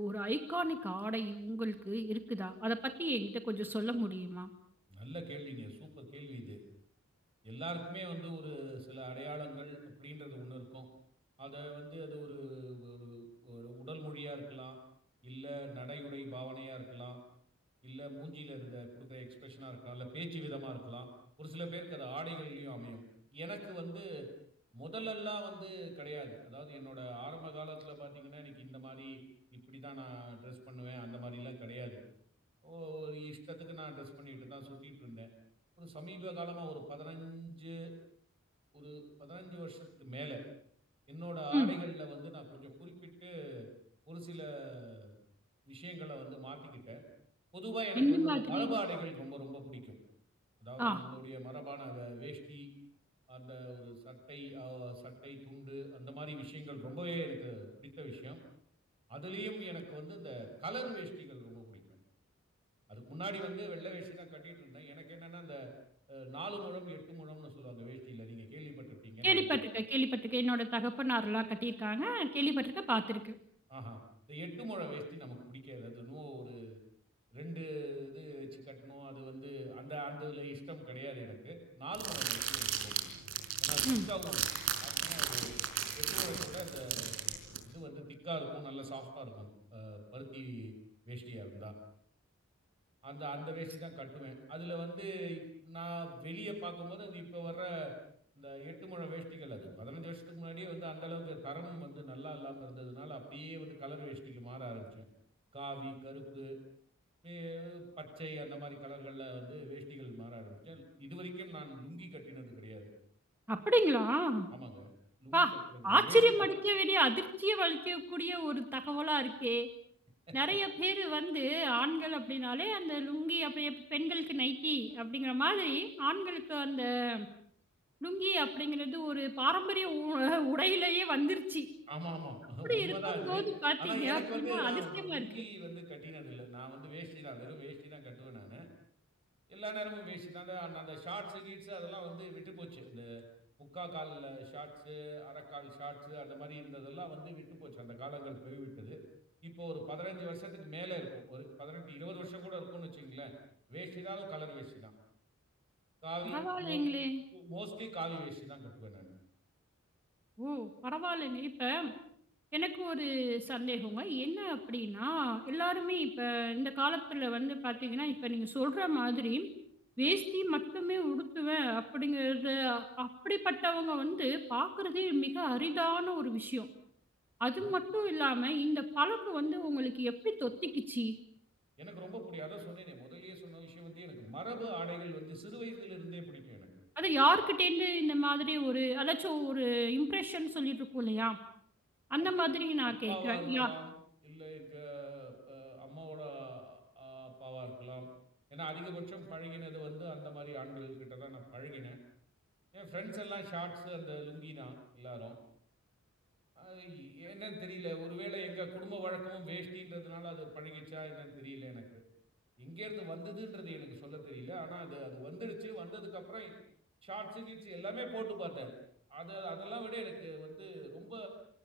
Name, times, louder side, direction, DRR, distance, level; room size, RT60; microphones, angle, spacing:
voice 1, 0.0-4.5 41.5-41.7 48.0-48.7 50.8-51.0 69.2-73.3 83.8-84.1 113.5-114.5 115.3-115.6 115.8-119.7 120.3-127.3 128.0-131.7 132.6-135.3 156.3-157.2 160.4-161.9 162.5-169.5 170.0-176.7 177.4-181.2 187.0-191.4 192.1-193.7, right 1 dB, 10° right, 6 dB, 2.2 m, -33 dB
voice 2, 4.9-6.6 7.4-10.9 11.4-14.8 15.2-17.2 17.8-21.1 21.4-23.0 23.3-24.3 24.7-29.2 29.5-32.0 32.6-35.3 35.8-37.9 38.7-40.4 41.1-43.7 44.1-45.2 45.7-47.0 47.5-49.9 50.6-52.7 53.3-58.4 59.1-61.8 62.9-65.7 66.1-69.6 73.7-74.0 74.3-76.8 77.3-83.1 83.6-84.4 84.8-85.5 85.9-90.7 91.0-91.7 93.0-97.9 98.3-105.0 105.5-106.6 107.2-112.9 114.5-114.9 115.2-115.4 115.7-116.5 120.3-120.4 131.9-133.5 133.8-138.7 139.5-143.2 143.6-149.0 149.4-153.3 153.7-154.9 156.0-156.9 157.3-159.1 177.6-177.7 181.8-186.7 192.2-192.3 192.8-193.9 194.2-198.1 198.5-202.0 202.7-205.3 206.6-212.0 212.6-216.5 217.0-218.7 219.1-221.3, right 1 dB, 25° right, 6 dB, 6.9 m, -44 dB
sound 1, 81.9-87.6, right 9 dB, 70° right, 5.2 m, -35 dB
28.5 x 28.0 x 7.1 m, 0.63 s
head